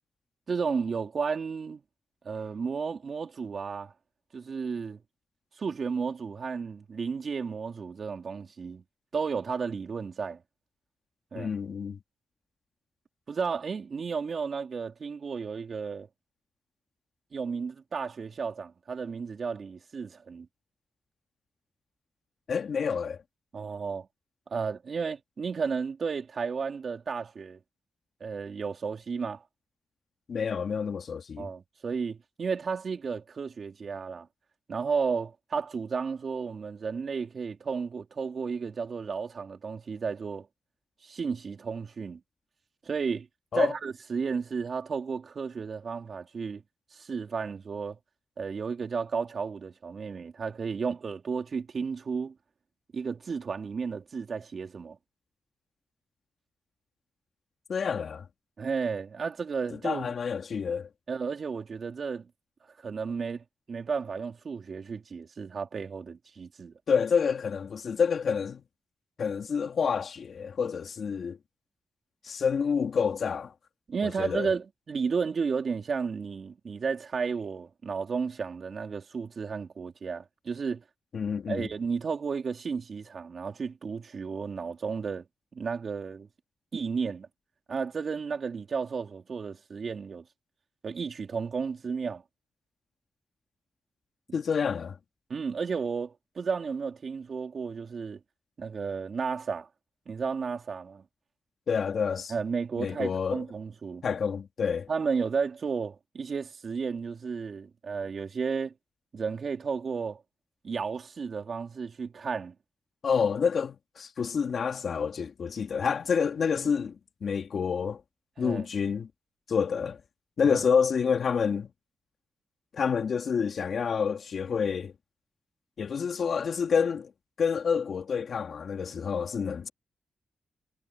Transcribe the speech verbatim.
这种有关呃模模组啊，就是数学模组和临界模组这种东西，都有它的理论在。对，嗯嗯，不知道诶，你有没有那个听过有一个有名的大学校长，他的名字叫李嗣涔。哎，没有哎，哦，呃，因为你可能对台湾的大学呃有熟悉吗？没有没有那么熟悉。哦，所以因为他是一个科学家啦，然后他主张说，我们人类可以通过透过一个叫做扰场的东西在做信息通讯，所以在他哦，的实验室，他透过科学的方法去示范说，呃，有一个叫高桥舞的小妹妹，她可以用耳朵去听出一个字团里面的字在写什么。这样啊，哎，啊，这个这倒就还蛮有趣的。呃，而且我觉得这可能没没办法用数学去解释它背后的机制啊。对，这个可能不是，这个可能可能是化学或者是生物构造，因为我它这觉得。个理论就有点像你你在猜我脑中想的那个数字和国家，就是嗯嗯嗯，哎，你透过一个信息场，然后去读取我脑中的那个意念的啊，这跟那个李教授所做的实验有有异曲同工之妙。是这样啊。嗯，而且我不知道你有没有听说过，就是那个 NASA，你知道 NASA 吗？对啊对啊，是呃，美国美太空国总署，太空，对。他们有在做一些实验，就是呃，有些人可以透过遥视的方式去看。哦，那个不是 NASA，我记我记得他这个那个是美国陆嗯军做的。那个时嗯候是因为他们他们就是想要学会，也不是说就是跟跟俄国对抗嘛，那个时候是冷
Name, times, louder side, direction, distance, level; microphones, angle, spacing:
voice 1, 0.5-1.8 2.2-3.9 4.3-5.0 5.6-8.8 9.1-10.4 11.3-11.5 13.3-16.1 17.3-20.5 23.5-24.1 24.5-27.6 28.2-29.4 31.4-34.3 34.7-40.5 41.0-42.2 42.8-43.3 43.5-46.6 46.9-48.0 48.4-52.3 52.9-55.0 58.6-60.1 61.1-62.3 62.8-66.7 73.9-80.8 81.5-85.2 85.5-86.3 86.7-87.3 87.7-90.2 90.8-92.2 94.3-94.4 95.3-98.2 98.6-99.7 100.1-101.0 102.3-104.0 104.9-108.7 109.1-110.2 110.6-112.5 118.4-118.6 120.4-120.6, right 5 dB, 60° right, 3.3 m, -33 dB
voice 2, 11.3-12.0 22.5-23.2 30.3-31.5 43.5-43.7 57.7-58.3 59.7-60.9 66.9-68.6 69.2-71.4 72.2-73.5 74.0-74.5 81.1-81.7 94.3-95.0 101.7-102.3 102.8-103.4 104.0-104.9 113.0-118.0 118.4-119.1 119.5-120.0 120.4-121.7 122.7-124.9 125.8-127.1 127.4-129.7, left 6 dB, 65° left, 2.6 m, -28 dB
cardioid pair, 60°, 0 cm